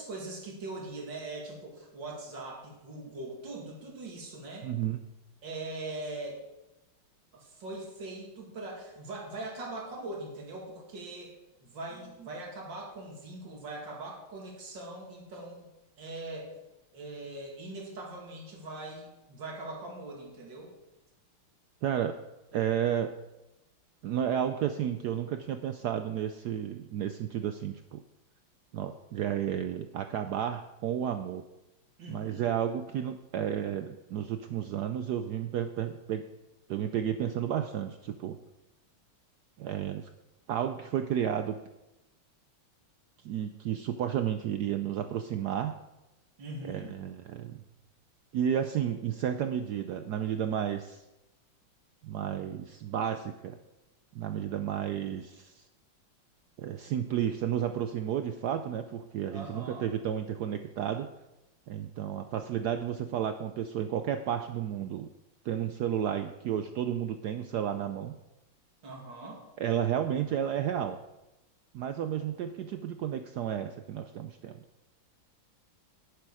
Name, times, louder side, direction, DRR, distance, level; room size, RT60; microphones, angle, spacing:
voice 1, 0.0-4.7 5.4-6.4 7.3-15.7 16.0-16.5 16.9-20.7 32.0-32.5 46.4-47.0 59.3-59.9 68.8-69.4, right 2 dB, 60° right, -1 dB, 3.1 m, -41 dB
voice 2, 4.6-5.0 21.8-22.2 22.5-23.1 24.0-28.0 28.7-31.4 32.1-36.2 36.7-38.4 39.6-40.1 40.5-41.6 43.2-45.8 46.6-47.6 48.3-51.0 52.0-53.6 54.1-55.6 56.6-61.1 61.7-65.1 65.4-68.2 69.6-71.0 71.7-74.6, right 9 dB, 80° right, 8 dB, 0.9 m, -32 dB
10.5 x 9.8 x 4.8 m, 0.96 s
omnidirectional pair, 2.3 m